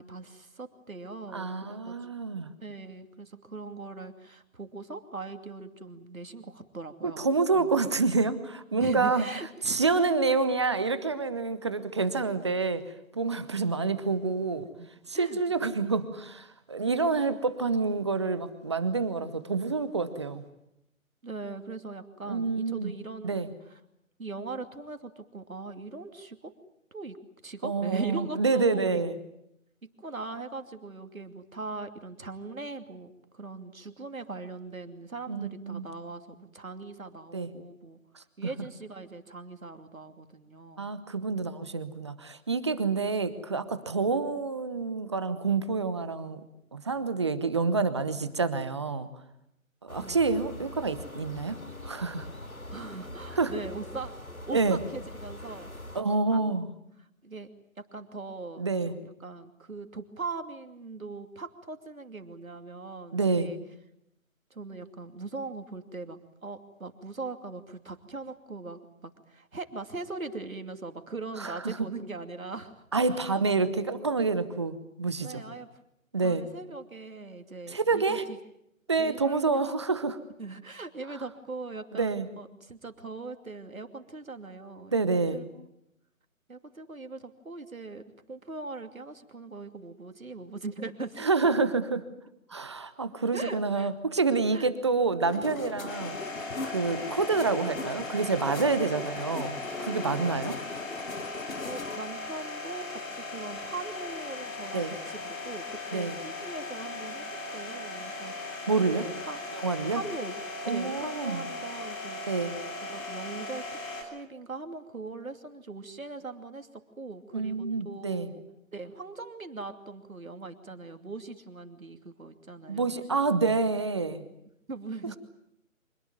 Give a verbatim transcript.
봤었대요. 그래 가지고 아. 예. 그래서 그런 거를 보고서 아이디어를 좀 내신 것 어 같더라고요. 더 무서울 것 같은데요? 뭔가 "지어낸 내용이야." 이렇게 하면은 그래도 괜찮은데 뭔가 옆에서 많이 보고 실질적으로 일어날 법한 거를 막 만든 거라서 더 무서울 것 같아요. 네. 그래서 약간 이 저도 음. 이런 네. 이 영화를 통해서 쪼끔 '아 이런 직업도 있 직업? 예 이런 어. 것도 있 네네네. 있구나.' 해 가지고 여기에 뭐 다 이런 장례 뭐 그런 죽음에 관련된 사람들이 다 음. 나와서 뭐 장의사 네. 나오고 뭐 유해진 씨가 이제 장의사로 나오거든요. 아 그분도 나오시는구나. 이게 근데 그 아까 더운 거랑 공포 영화랑 어 사람들도 이게 연관을 많이 짓잖아요. 확실히 효 효과가 있 있나요? 네. 오싹 예. 오싹해지면서 안 어. 이게 약간 더 좀 네. 약간 그 도파민도 팍 터지는 게 뭐냐면 네. 이게 저는 약간 무서운 거 볼 때 막 어 막 무서울까 봐 불 다 켜 놓고 막 막 해 막 새소리 들리면서 막 그런 낮에 보는 게 아니라 아예 밤에 이렇게 깜깜하게 해 놓고 보시죠? 네. 아예 밤 네. 새벽에 이제 이불 새벽에? 뒤 네. 네 더 이불 무서워. 덮고 이불 덮고 약간 네. 어 진짜 더울 땐 에어컨 틀잖아요. 에어컨 네네. 틀고 에어컨 틀고 이불 덮고 이제 공포 영화를 이렇게 하나씩 보는 거예요. '이거 뭐 뭐지? 뭐 뭐지?' 이러면서. 아 그러시구나. 혹시 근데 이게 또 남편이랑 그 코드라고 할까요? 그게 제일 맞아야 되잖아요. 그게 맞나요? 어 남편도 같이 그런 파묘를 저랑 네. 같이 보고 그때 네. 티비에서 한 번 했었어요. 뭐를요? 그래서 그 파 영화를요? 파묘. 예. 파묘 한 어. 번 그 네. 그거 명절 특집인가 한 번 그걸로 했었는지 오씨엔에서 한 번 했었고 그리고 음 또 네. 네 황정민 나왔던 그 영화 있잖아요. 모시 중한디 그거 있잖아요. 모시 아 네. 그 뭐예요?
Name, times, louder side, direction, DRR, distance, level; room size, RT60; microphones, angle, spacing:
voice 1, 0.0-1.9 2.6-7.3 7.5-7.8 8.8-9.9 14.6-15.4 21.2-23.8 24.2-26.5 26.9-27.2 27.4-29.0 29.8-38.0 38.4-40.9 50.0-50.2 52.7-54.1 54.5-55.7 56.3-56.6 57.2-57.5 57.8-63.6 64.5-73.4 75.2-75.7 76.2-78.4 79.0-79.6 80.4-85.0 85.3-85.7 86.5-91.2 93.3-93.9 94.5-94.7 101.6-108.3 109.0-109.4 109.9-110.3 110.6-112.2 112.9-118.4 118.7-123.0 124.7-125.2, right 3 dB, 75° right, 8 dB, 2.8 m, -40 dB
voice 2, 1.3-2.5 7.0-9.3 9.7-12.8 13.1-14.7 15.1-20.4 22.3-22.9 23.2-23.5 27.6-29.2 35.3-35.9 37.3-37.5 40.8-46.4 46.7-49.1 49.8-51.6 51.8-52.3 53.3-53.5 54.5-54.8 55.9-56.7 58.6-58.9 63.1-63.5 71.4-71.7 72.9-75.4 76.1-76.5 77.7-78.2 78.9-80.2 81.9-82.3 84.9-85.4 91.2-92.0 92.5-96.2 96.6-100.6 104.7-105.0 105.9-106.2 108.7-109.1 109.6-110.0 110.7-111.4 112.3-112.5 117.3-118.3 122.7-124.2, right 4 dB, 20° right, 13 dB, 0.9 m, -28 dB
sound 1, 49.9-56.0, left 1 dB, 90° left, 3.3 m, -43 dB
sound 2, 95.2-102.0, left 4 dB, 75° left, 1.5 m, -40 dB
sound 3, 95.9-114.0, left 2 dB, 15° left, 3.4 m, -38 dB
25.5 x 19.0 x 9.4 m, 0.79 s
figure-of-eight pair, 150°, 41 cm